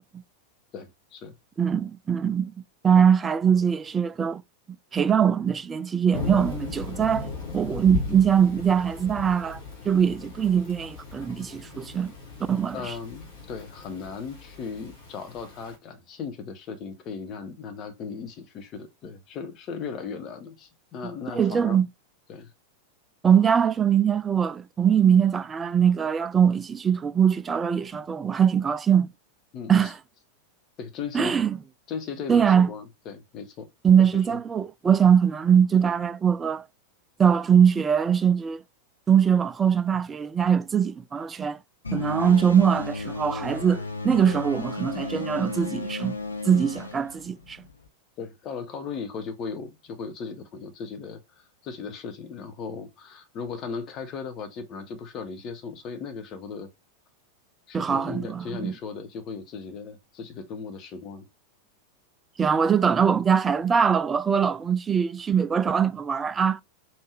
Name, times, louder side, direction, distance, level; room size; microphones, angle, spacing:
voice 1, 0.7-1.4 12.7-21.8 22.3-22.5 29.5-29.9 30.8-31.4 31.9-33.7 34.0-34.2 48.2-56.7 57.7-61.3, left 5 dB, 35° left, 0.9 m, -37 dB
voice 2, 1.6-2.5 2.8-4.4 4.9-9.6 9.9-12.1 12.5-12.9 21.3-21.9 23.2-29.1 29.7-29.9 31.1-31.6 32.3-32.7 33.8-36.6 37.2-38.6 39.1-41.6 41.9-46.2 46.4-47.6 57.7-58.7 62.4-66.6, right 7 dB, 20° right, 0.3 m, -22 dB
Thunder / Rain, 6.1-15.8, left 4 dB, 50° left, 1.3 m, -37 dB
sound 1, 41.8-47.9, left 3 dB, 75° left, 0.5 m, -33 dB
3.6 x 2.6 x 3.3 m
figure-of-eight pair, 90°, 0 cm